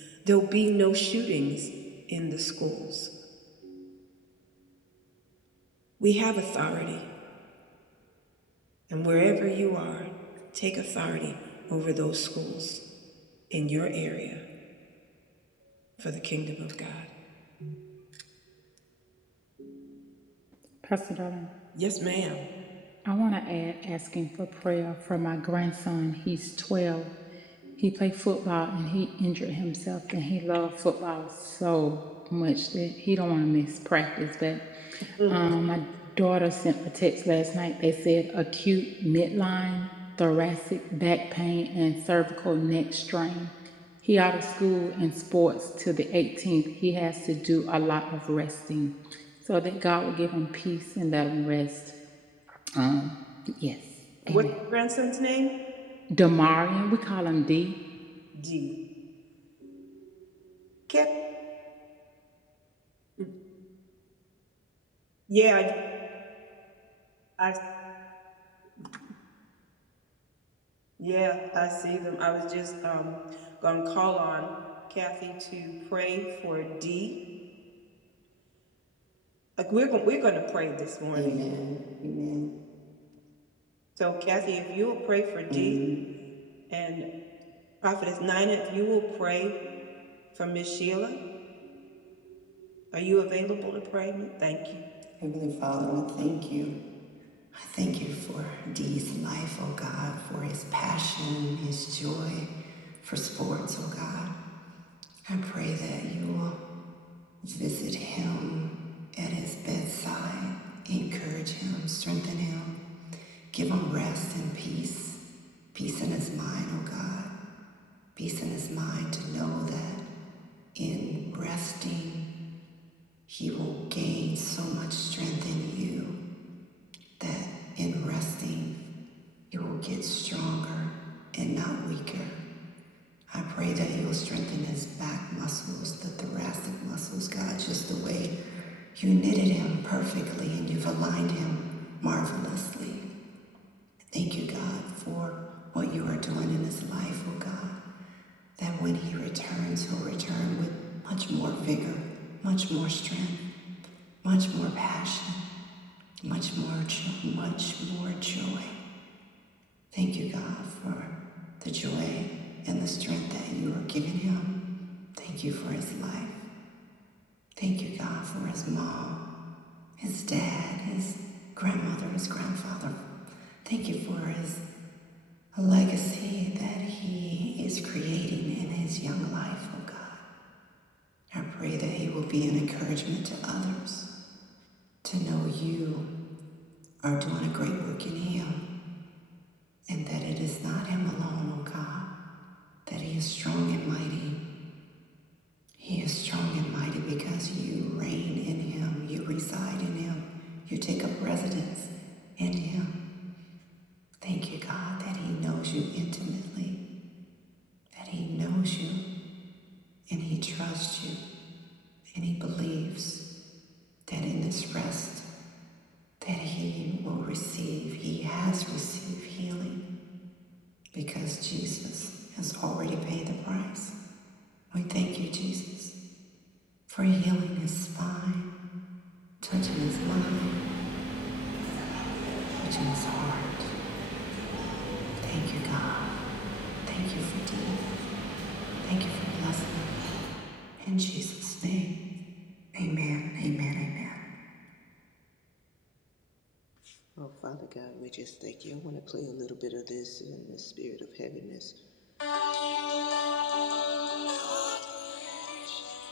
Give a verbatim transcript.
There'll be no shootings in the schools. We have authority. And wherever you are, take authority over those schools in your area for the kingdom of God. Pastor Darlene. Yes, ma'am. I want to add asking for prayer for my grandson. He's twelve. He played football and he injured himself, and he loved football so much that he don't want to miss practice. But um, my daughter sent a text last night. They said acute midline, thoracic, back pain, and cervical neck strain. He out of school and sports till the eighteenth. He has to do a lot of resting, so that God will give him peace and let him rest. Um, yes. Amen. What's your grandson's name? Damarian. We call him D. D. Okay. Yeah. I. Yeah, I see them. I was just um, going to call on Kathy to pray for D. Like we're going, we're going to pray this morning. Amen. Amen. So Kathy, if you will pray for D, and Prophetess Nina, if you will pray for Miss Sheila. Are you available to pray? Thank you. Heavenly Father, I thank you. I thank you for Dee's life, oh God, for his passion, his joy for sports, oh God. I pray that you will visit him at his bedside, encourage him, strengthen him, give him rest and peace, peace in his mind, oh God, peace in his mind to know that in resting, he will gain so much strength in you, that in resting, he will get stronger and not weaker. I pray that you will strengthen his back muscles, the thoracic muscles, God, just the way you knitted him perfectly and you've aligned him marvelously. Thank you, God, for what you are doing in his life, oh God, that when he returns, he'll return with much more vigor, much more strength, much more passion, much more, much more joy. Thank you, God, for the joy and the strength that you are giving him. Thank you for his life. Thank you, God, for his mom, his dad, his grandmother, his grandfather. Thank you for his legacy that he is creating in his young life, oh God. I pray that he will be an encouragement to others, to know you are doing a great work in him, and that it is not him alone, oh God, that he is strong and mighty. He is strong and mighty because you reign in him, you reside in him, you take up residence in him. Thank you, God, that he knows you intimately, that he knows you, and he trusts you, and he believes that in this rest that he will receive, he has received healing because Jesus has already paid the price. We thank you, Jesus, for healing his spine, touching his mind, touching his heart. Thank you, God. Thank you for Dee. Thank you for blessing him. In Jesus' name, amen, amen, amen. Oh, Father God, we just thank you. I want to play a little bit of this in the spirit of heaviness.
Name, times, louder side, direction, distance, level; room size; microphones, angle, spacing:
voice 1, 0.0-3.1 3.6-4.0 6.0-7.1 8.9-11.3 11.6-12.8 13.5-14.4 16.0-17.1 17.6-18.0 19.6-20.0 21.7-22.4 27.6-27.8 35.2-35.5 54.3-54.4 54.7-55.5 58.3-58.7 59.6-60.1 60.9-61.1 63.2-63.3 65.3-65.7 67.4-67.5 68.8-68.9 71.0-73.2 73.6-74.5 75.0-77.2 79.6-81.4 84.0-85.8 86.7-87.1 87.8-89.9 90.4-91.2 91.6-94.8, right 3 dB, 80° right, 0.9 m, -28 dB
voice 2, 20.8-21.5 23.0-32.0 32.3-35.9 36.2-39.9 40.2-43.5 44.0-51.8 52.5-53.2 53.5-53.8 54.3-54.5 56.1-57.7, right 1 dB, 10° right, 0.3 m, -28 dB
voice 3, 81.1-82.5 85.5-86.0 95.2-96.8 97.5-104.3 105.2-106.6 107.4-108.7 109.1-110.6 110.8-112.8 113.1-115.2 115.7-117.3 118.2-120.0 120.7-122.2 123.3-126.2 127.2-127.5 127.8-128.7 129.5-131.0 131.3-132.4 133.3-143.1 144.1-145.3 145.7-147.8 148.1-148.2 148.6-150.7 151.0-152.0 152.4-153.4 154.2-155.4 156.2-158.8 159.9-161.1 161.6-162.3 162.6-164.5 165.1-166.3 167.6-169.2 170.0-171.1 171.6-172.9 173.3-174.6 175.5-180.2 181.3-184.1 185.0-186.1 187.0-188.6 189.9-192.1 192.9-194.4 195.8-200.3 200.7-201.9 202.4-202.9 204.2-206.8 207.9-209.0 210.1-211.2 212.1-213.2 214.1-215.1 216.2-219.8 220.9-223.9 224.7-225.9 226.9-228.5 229.4-230.6 232.5-233.7 235.2-236.1 236.9-237.8 238.8-239.9 240.8-241.9 242.7-244.2, right 1 dB, 45° right, 1.9 m, -32 dB
sound 1, 229.5-240.3, right 1 dB, 65° right, 4.3 m, -35 dB
voice 4, 246.9-251.7 252.2-256.1, left 6 dB, 85° left, 0.5 m, -34 dB
23.5 x 13.0 x 3.6 m
head